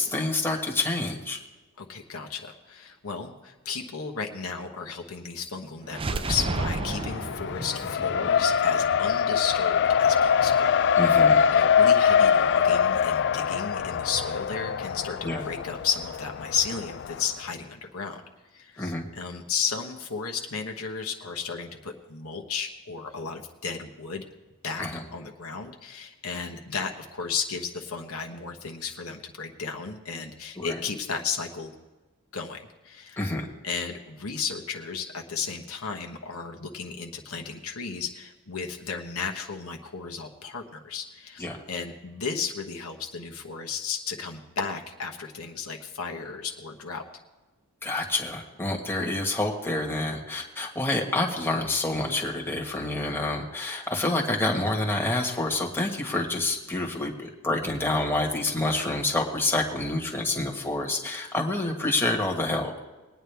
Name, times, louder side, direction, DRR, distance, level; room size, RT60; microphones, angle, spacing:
voice 1, 0.0-1.4 10.9-11.5 15.2-15.4 18.8-19.1 24.8-25.0 30.6-30.8 33.2-33.5 41.4-41.6 47.8-62.7, left 2 dB, 10° left, -1 dB, 1.6 m, -28 dB
voice 2, 1.8-11.1 11.5-18.2 18.5-24.3 24.6-31.7 32.3-33.3 33.6-47.0, left 5 dB, 70° left, 3 dB, 1.2 m, -34 dB
sound 1, 5.9-9.7, right 3 dB, 25° right, 0.4 m, -33 dB
Race car auto racing, 6.3-17.3, left 7 dB, 55° left, 0.4 m, -23 dB
21.0 x 9.5 x 3.5 m, 1.2 s
head